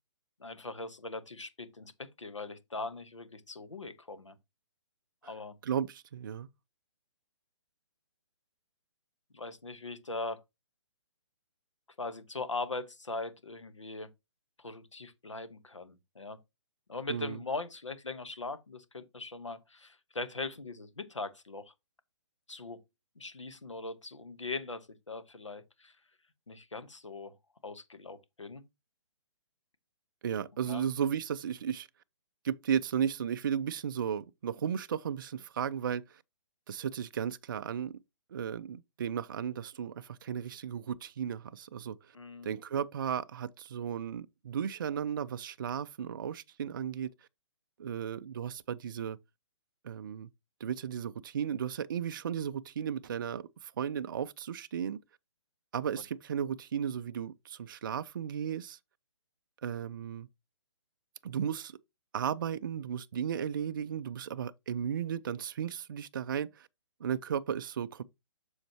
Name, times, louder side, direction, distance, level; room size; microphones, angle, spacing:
voice 1, 0.4-4.4 5.2-5.6 9.3-10.4 12.0-14.1 14.6-16.4 16.9-21.7 22.5-22.8 23.2-26.0 26.5-27.4 27.6-28.6 30.7-30.8 42.1-42.5, left 3 dB, 75° left, 1.1 m, -40 dB
voice 2, 5.6-6.5 17.1-17.4 30.2-31.9 32.4-36.2 36.7-38.0 38.3-42.1 42.4-47.1 47.8-49.2 49.8-50.3 50.6-55.0 55.7-58.8 59.6-60.3 61.2-61.8 62.1-66.7 67.0-68.0, right 8 dB, 45° right, 0.4 m, -35 dB
7.5 x 6.4 x 2.9 m
figure-of-eight pair, 135°, 16 cm